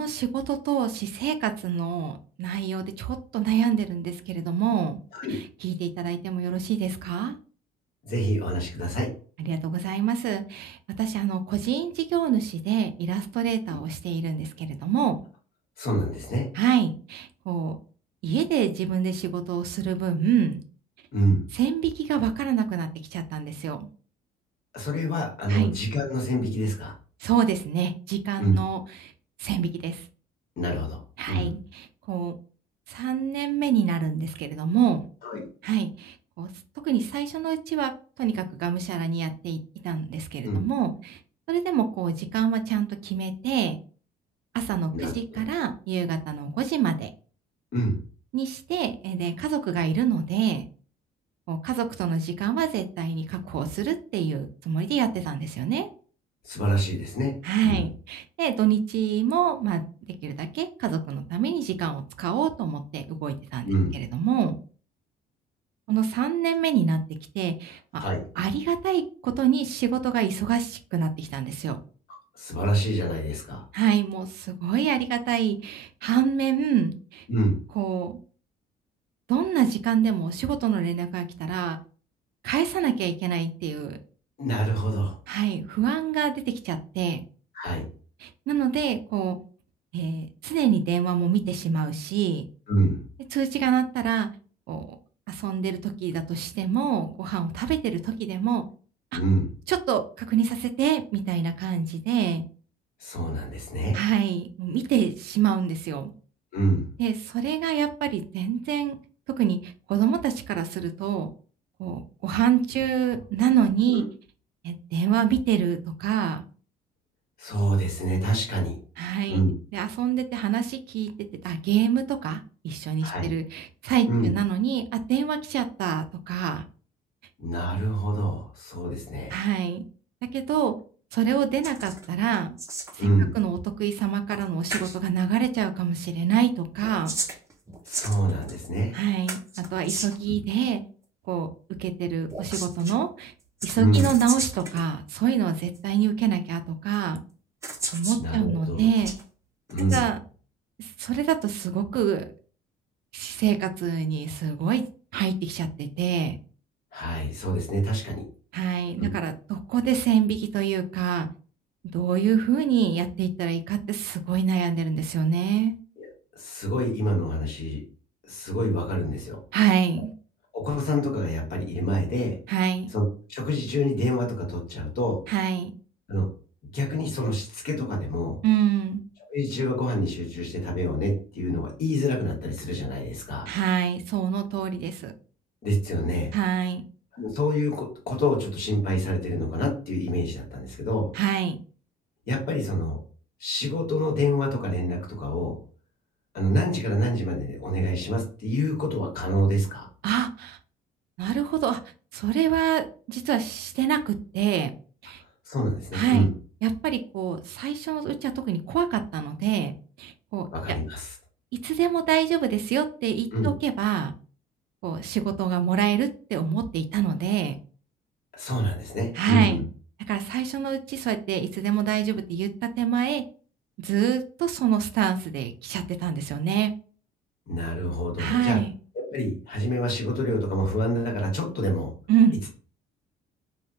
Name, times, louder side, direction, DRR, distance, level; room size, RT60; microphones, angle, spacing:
voice 1, 0.0-5.0 5.3-7.4 9.4-15.2 16.6-17.8 18.2-20.6 21.5-23.9 25.5-25.8 27.2-29.1 29.4-30.0 31.2-32.3 32.9-35.1 35.6-36.5 36.8-37.9 38.2-39.6 39.8-41.2 41.5-43.8 44.5-47.1 48.3-50.6 51.5-55.9 57.4-59.8 60.2-64.6 65.9-67.0 67.3-68.0 68.4-71.8 73.7-77.2 77.8-78.2 79.3-81.8 82.4-84.0 85.3-87.2 88.2-89.4 89.9-92.4 93.3-94.3 94.7-94.9 95.3-98.6 99.1-99.2 99.7-102.4 103.9-106.1 107.0-109.0 109.4-111.3 111.8-114.0 114.6-116.4 119.0-119.4 119.7-121.1 121.4-126.6 129.3-129.8 130.3-130.7 131.1-132.5 133.3-137.1 138.9-140.8 141.3-141.5 141.8-143.3 143.6-147.2 147.9-149.1 149.9-150.2 150.8-152.2 153.1-154.9 155.1-156.4 158.5-161.3 161.9-165.8 169.5-170.1 172.5-172.9 175.3-175.7 178.4-179.0 183.5-185.1 186.3-186.8 191.1-191.6 200.0-200.6 201.2-201.8 202.1-204.7 205.0-205.2 205.9-206.3 206.6-209.7 210.0-210.5 211.6-214.1 214.8-217.5 219.2-219.6 220.1-222.5 222.8-223.2 223.8-226.7 228.2-228.7 232.1-232.3, right 9 dB, 70° right, 9 dB, 0.4 m, -26 dB
voice 2, 8.0-9.1 15.8-16.5 21.1-21.4 24.7-26.9 28.4-28.5 30.6-31.0 31.3-31.5 35.2-35.4 40.4-40.6 44.9-45.4 47.7-48.0 56.4-57.3 57.6-57.8 63.6-64.0 68.0-68.2 72.3-73.6 77.3-77.6 84.4-85.2 87.5-87.8 92.7-93.0 99.1-99.5 103.0-104.0 106.5-106.9 113.9-114.0 117.4-118.8 119.3-119.5 123.0-123.3 124.1-124.3 127.4-129.4 133.0-133.3 137.8-139.0 143.7-144.1 148.2-148.8 149.7-150.0 156.9-158.2 159.0-159.1 166.0-166.1 166.3-167.8 168.2-169.4 170.5-172.3 172.9-175.2 176.1-176.3 176.7-178.4 179.3-183.5 185.6-186.3 187.2-191.1 192.3-193.0 193.4-195.5 196.3-199.9 205.5-206.3 210.5-211.1 213.3-213.5 218.3-219.6 227.5-228.6 229.1-231.9, right 1 dB, 60° left, 1 dB, 1.3 m, -26 dB
sound 1, 131.6-132.1 132.3-133.0 134.3-134.4 134.7-135.0 136.7-138.7 139.3-140.3 142.2-143.0 143.6-144.8 145.7-145.8 146.9-147.0 147.6-148.2 148.7-149.2 149.7-150.0, right 3 dB, 15° right, 0.5 m, -33 dB
3.3 x 2.2 x 2.6 m, 0.39 s
cardioid pair, 110°, 17 cm